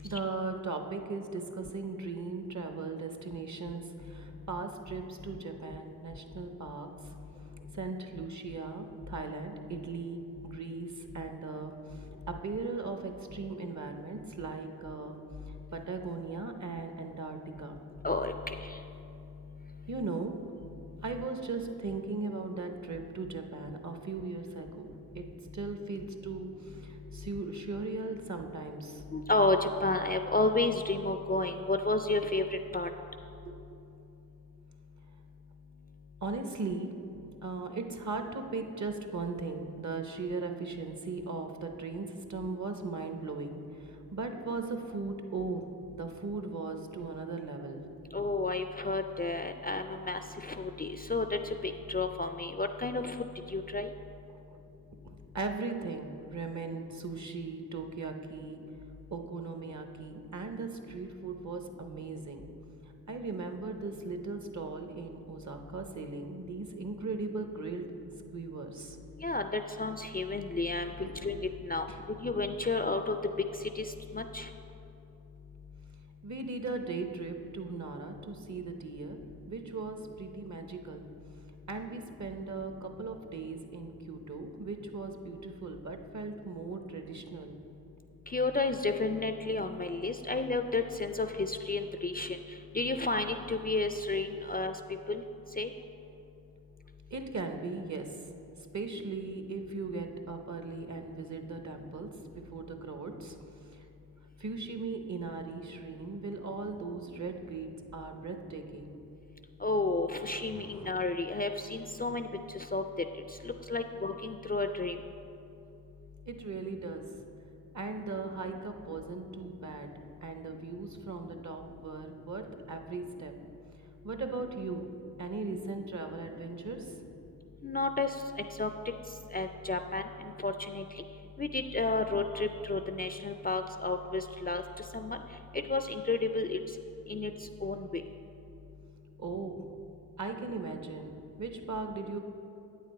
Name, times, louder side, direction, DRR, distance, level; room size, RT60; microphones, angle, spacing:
voice 1, 0.0-6.9 7.7-15.2 15.5-17.8 19.9-20.3 21.0-25.2 25.5-29.0 36.2-36.9 37.4-45.7 45.9-47.8 55.1-58.6 59.1-62.5 63.1-67.9 68.3-69.0 71.0-71.3 71.9-72.0 76.2-79.2 79.5-81.1 81.7-87.6 97.1-98.1 98.7-102.1 102.5-103.3 103.7-103.8 104.4-109.0 110.5-110.9 116.3-117.0 117.7-119.9 120.2-123.3 124.0-124.8 125.2-126.9 137.1-137.2 139.2-139.6 140.2-142.2, right 3 dB, 45° right, 6 dB, 0.8 m, -38 dB
voice 2, 18.0-18.8 29.1-32.4 32.7-32.9 48.1-51.4 51.9-53.2 53.5-53.9 69.2-70.9 71.2-71.9 72.2-73.2 73.8-73.9 74.1-74.5 88.3-92.4 92.7-94.7 95.1-95.2 95.6-95.7 109.6-112.3 112.5-112.8 113.4-114.9 127.6-128.1 128.6-128.7 129.3-130.0 130.4-130.8 131.4-134.6 134.9-135.2 135.7-136.6 137.1-137.3 137.6-138.0, left 3 dB, 25° left, 7 dB, 0.4 m, -31 dB
8.5 x 7.5 x 4.2 m, 2.8 s
cardioid pair, 40°, 38 cm